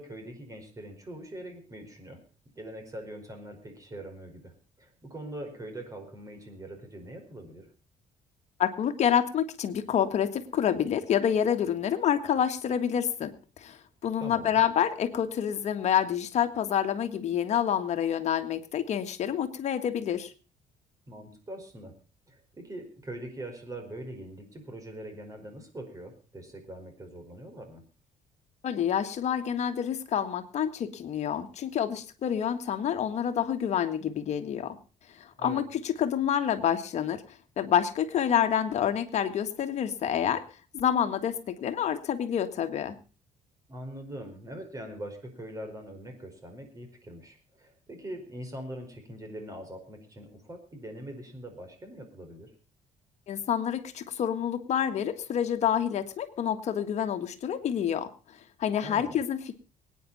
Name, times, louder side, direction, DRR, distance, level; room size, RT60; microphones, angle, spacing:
voice 1, 0.0-2.2 2.5-4.5 4.8-7.7 14.2-14.6 21.1-21.9 22.3-27.8 35.4-35.6 43.7-52.5 58.8-59.2, right 1 dB, 25° right, 5 dB, 5.0 m, -42 dB
voice 2, 8.6-13.3 13.6-20.3 28.6-34.8 35.2-37.2 37.6-40.4 40.7-42.9 53.3-58.1 58.6-59.6, left 9 dB, 55° left, 8 dB, 1.7 m, -28 dB
23.5 x 9.7 x 4.2 m, 0.35 s
cardioid pair, 120°, 14 cm